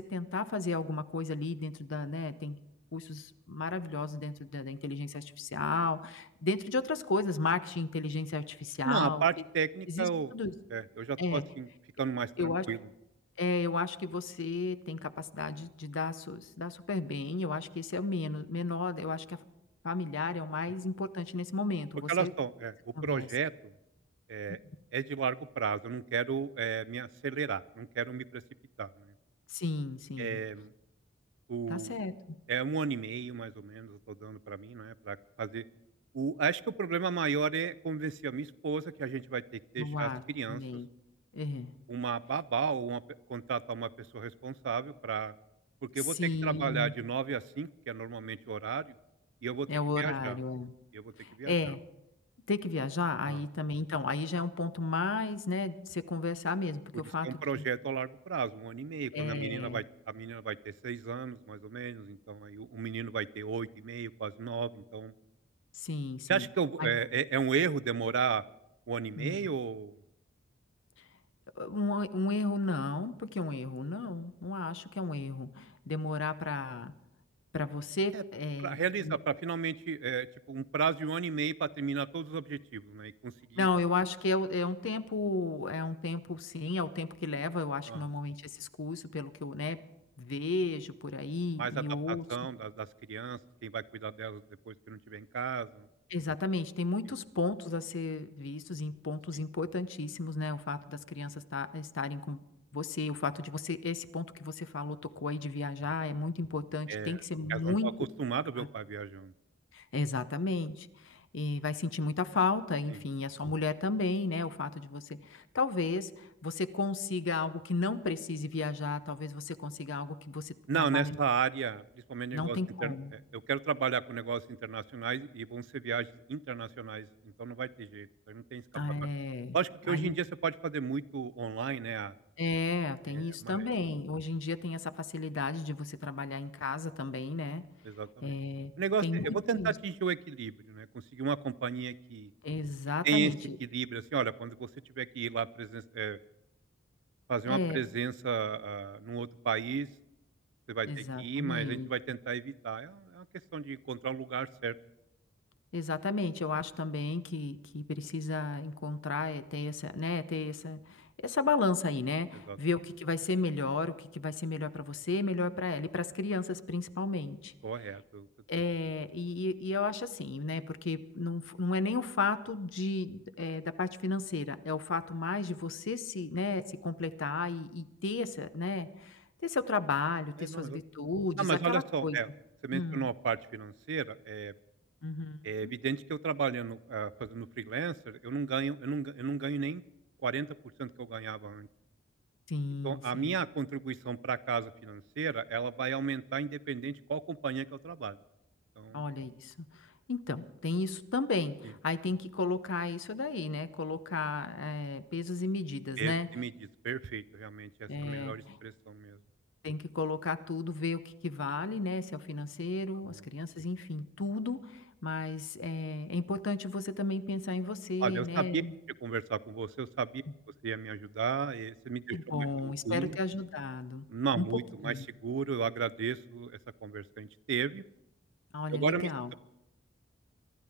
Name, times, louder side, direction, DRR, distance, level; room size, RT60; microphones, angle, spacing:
voice 1, 0.0-2.6 2.9-9.2 9.9-10.1 10.3-10.5 11.2-11.4 12.4-12.7 13.4-19.4 19.8-22.3 23.0-23.3 29.5-30.4 31.7-32.4 39.8-40.2 40.5-40.9 41.3-41.7 46.2-46.9 49.7-50.7 51.2-51.8 52.5-57.6 59.1-59.8 65.7-66.5 66.8-66.9 69.2-69.5 71.6-76.9 77.5-79.2 83.6-89.8 90.2-92.3 96.1-102.4 102.7-107.9 108.6-108.7 109.7-120.5 120.8-121.2 122.3-123.1 128.7-129.6 129.9-130.2 132.4-137.6 138.2-138.7 139.0-139.7 142.4-143.6 147.5-147.8 150.9-151.9 155.7-167.5 168.5-182.2 182.7-183.1 185.0-185.7 192.5-193.4 198.9-206.3 207.9-208.6 209.6-218.7 222.1-224.0 224.4-224.5 224.8-225.1 228.5-229.4, left 3 dB, 85° left, 13 dB, 0.7 m, -34 dB
voice 2, 8.8-10.3 10.7-11.7 12.0-12.9 22.1-23.7 24.3-24.6 24.9-28.4 28.8-28.9 30.2-30.7 31.5-32.0 32.5-35.6 36.1-40.6 41.9-43.0 43.3-45.3 45.9-48.9 49.4-49.7 50.0-50.4 50.9-51.5 53.2-53.4 57.2-65.1 66.3-68.4 68.9-70.0 78.1-78.2 78.6-83.7 87.9-88.0 91.6-95.9 99.3-99.4 106.9-107.2 107.5-107.9 108.2-109.3 120.7-121.8 122.1-127.1 127.4-128.6 129.5-132.1 133.1-133.7 137.8-138.3 138.8-140.9 141.1-142.3 143.0-143.3 143.6-144.7 145.0-146.2 147.3-149.9 150.7-153.3 153.5-154.7 162.5-162.6 167.6-168.3 180.4-180.8 181.4-182.3 182.6-184.5 185.4-189.8 190.2-190.5 190.8-191.7 192.8-198.2 198.8-199.0 206.0-206.5 206.8-209.2 213.1-213.2 218.0-218.6 219.0-220.2 220.6-223.2 224.1-227.8 228.7-229.4, right 6 dB, 75° right, 18 dB, 0.4 m, -34 dB
24.5 x 12.0 x 3.6 m, 0.86 s
head